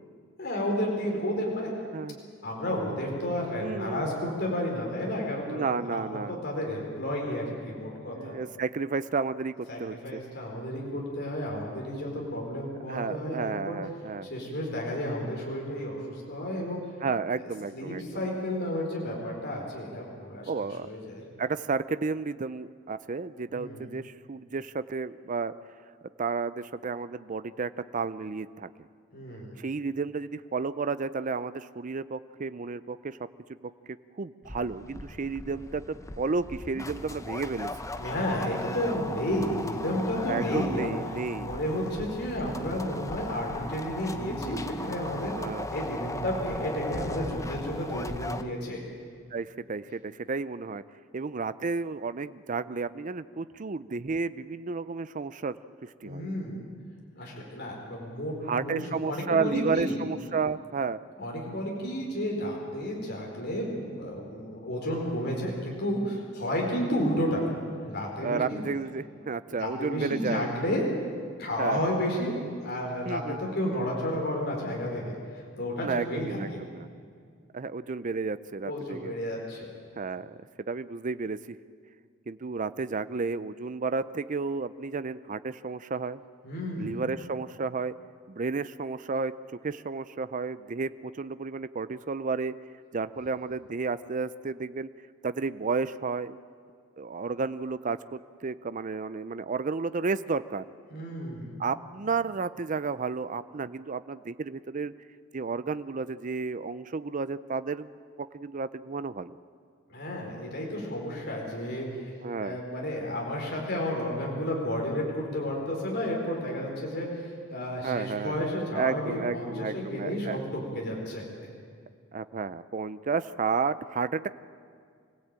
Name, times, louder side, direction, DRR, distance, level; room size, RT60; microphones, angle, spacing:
voice 1, 0.4-1.7 2.4-8.3 9.7-13.8 14.3-16.8 17.7-21.2 23.5-23.9 29.1-29.6 38.0-41.0 41.4-45.4 45.7-48.8 56.0-56.6 57.2-60.0 61.2-67.5 67.8-68.6 69.6-70.9 71.4-72.3 72.6-76.6 78.6-79.7 86.4-86.9 100.9-101.5 109.9-121.2, equal, 55° left, -1 dB, 4.6 m, -32 dB
voice 2, 3.6-4.0 5.5-6.4 8.1-10.2 12.9-14.3 17.0-18.3 20.5-20.9 21.4-25.7 26.2-28.7 29.6-33.2 33.6-33.7 34.2-37.7 40.3-41.5 45.4-45.7 47.9-48.0 49.3-50.8 51.1-55.6 55.8-56.2 58.4-61.0 68.2-70.5 71.6-71.9 73.1-73.4 73.7-73.8 75.8-76.9 77.5-79.1 80.0-80.4 80.7-81.6 82.3-86.2 86.8-87.9 88.3-89.3 89.6-92.5 92.9-94.9 95.2-96.4 97.0-100.6 101.6-104.9 105.3-107.9 108.3-109.4 112.2-112.6 117.8-118.5 118.7-120.4 122.1-124.3, right 4 dB, 40° right, 14 dB, 0.5 m, -32 dB
sound 1, 34.4-48.4, left 2 dB, 15° left, 0.8 m, -38 dB
25.0 x 16.5 x 8.9 m, 2.1 s
head